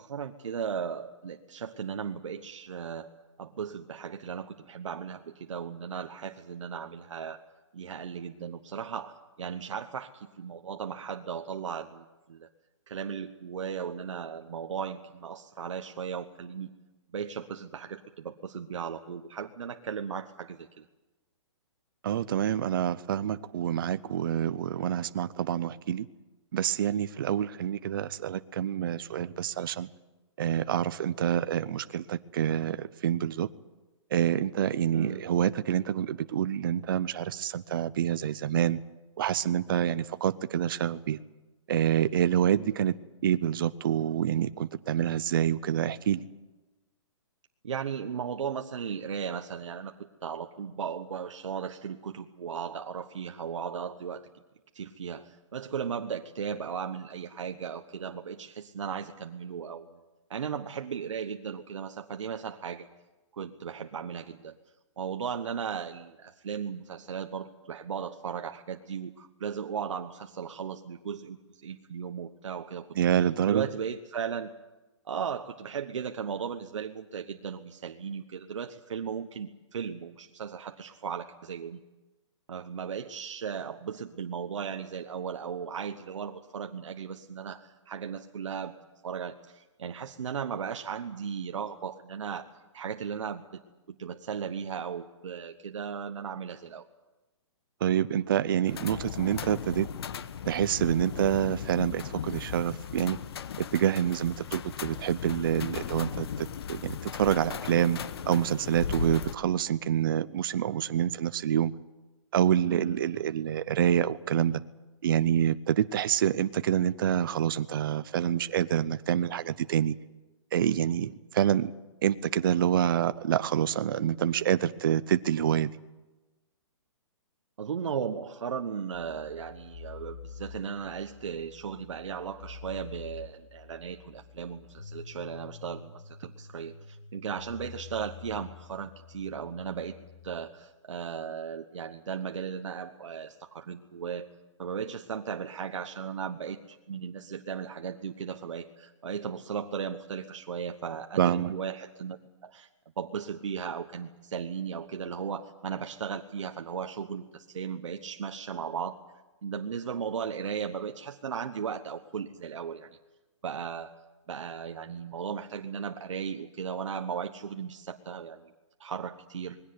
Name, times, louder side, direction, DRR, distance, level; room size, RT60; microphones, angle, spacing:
voice 1, 0.0-3.1 3.4-7.4 7.7-12.5 12.9-16.7 17.1-20.9 34.9-35.2 47.6-54.3 54.7-60.0 60.3-62.9 63.3-64.5 65.0-72.9 73.1-73.2 73.5-74.5 75.0-81.8 82.5-88.7 89.0-92.5 92.7-93.4 94.0-96.9 112.7-113.0 127.6-140.0 140.2-144.3 144.6-152.7 153.0-159.0 159.4-163.0 163.4-163.9 164.3-168.5 168.8-169.6, right 7 dB, 75° right, 5 dB, 1.2 m, -36 dB
voice 2, 22.0-26.1 26.5-29.9 30.4-33.5 34.1-38.8 39.2-41.2 41.7-42.9 43.2-46.3 73.0-73.7 97.8-99.9 100.4-103.2 103.6-108.0 108.3-111.7 112.3-114.6 115.0-119.9 120.5-121.7 122.0-125.7 151.2-151.5, right 10 dB, 45° right, 13 dB, 0.6 m, -27 dB
sound 1, 98.7-109.4, left 7 dB, 55° left, 1.0 m, -37 dB
sound 2, 128.9-140.4, left 5 dB, 75° left, 4.4 m, -47 dB
21.0 x 17.0 x 9.5 m, 1.1 s
hypercardioid pair, 170°, 16 cm